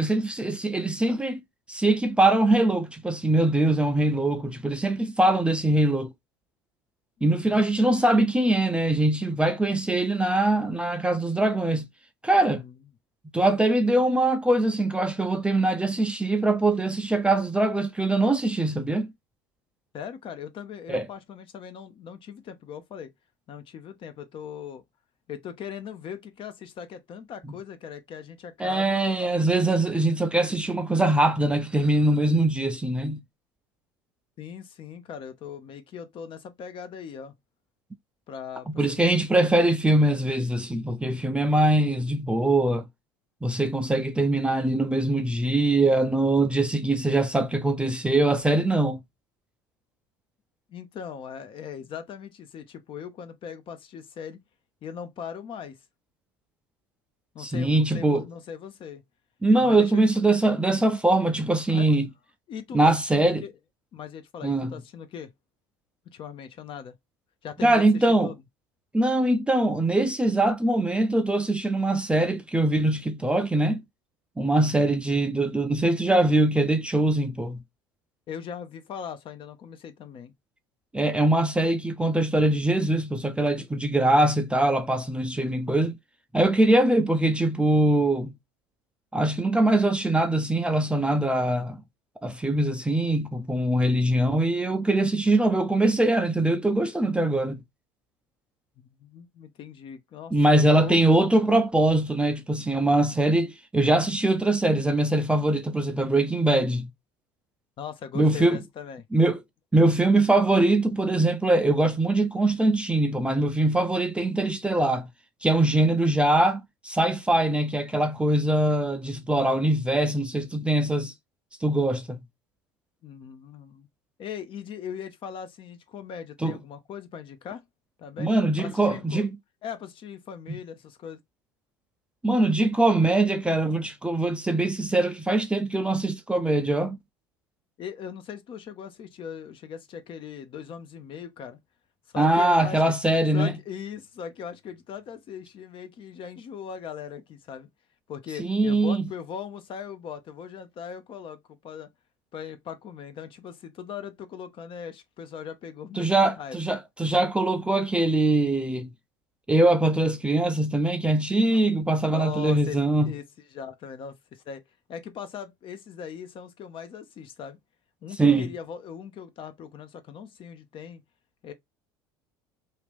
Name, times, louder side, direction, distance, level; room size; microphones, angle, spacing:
voice 1, 0.0-1.4 1.7-6.1 7.2-11.9 12.2-12.6 13.3-19.1 20.9-21.0 28.6-33.2 38.7-42.8 43.4-49.0 57.4-58.2 59.4-62.1 62.7-63.4 64.4-64.7 67.6-68.3 68.9-73.8 74.4-77.6 80.9-86.0 86.3-88.3 89.1-91.8 92.2-97.6 100.3-106.9 108.1-108.6 109.1-109.4 109.7-115.1 115.4-121.1 121.6-122.2 126.4-126.6 128.2-129.3 130.5-130.6 132.2-137.0 142.2-143.5 148.4-149.1 156.0-158.9 159.5-163.1 168.2-168.5, right 2 dB, 10° right, 0.5 m, -22 dB
voice 2, 7.2-7.6 9.8-10.0 12.5-12.7 19.9-23.1 23.5-24.8 25.3-29.3 34.4-37.3 38.3-39.5 50.7-54.4 54.8-55.8 57.3-59.0 59.6-60.0 61.7-61.9 62.5-63.5 63.9-65.3 66.1-66.9 67.4-68.3 75.1-75.2 78.3-80.3 98.8-101.2 107.8-109.0 123.0-123.9 124.2-127.6 128.0-128.3 128.6-129.3 129.6-131.2 137.8-141.6 142.1-142.9 143.3-147.7 148.1-151.9 152.3-156.6 161.5-161.6 162.0-163.2 163.5-164.6 164.9-167.6 168.0-171.0 171.4-171.5, left 7 dB, 45° left, 0.7 m, -39 dB
2.8 x 2.5 x 3.3 m
hypercardioid pair, 70°, 13 cm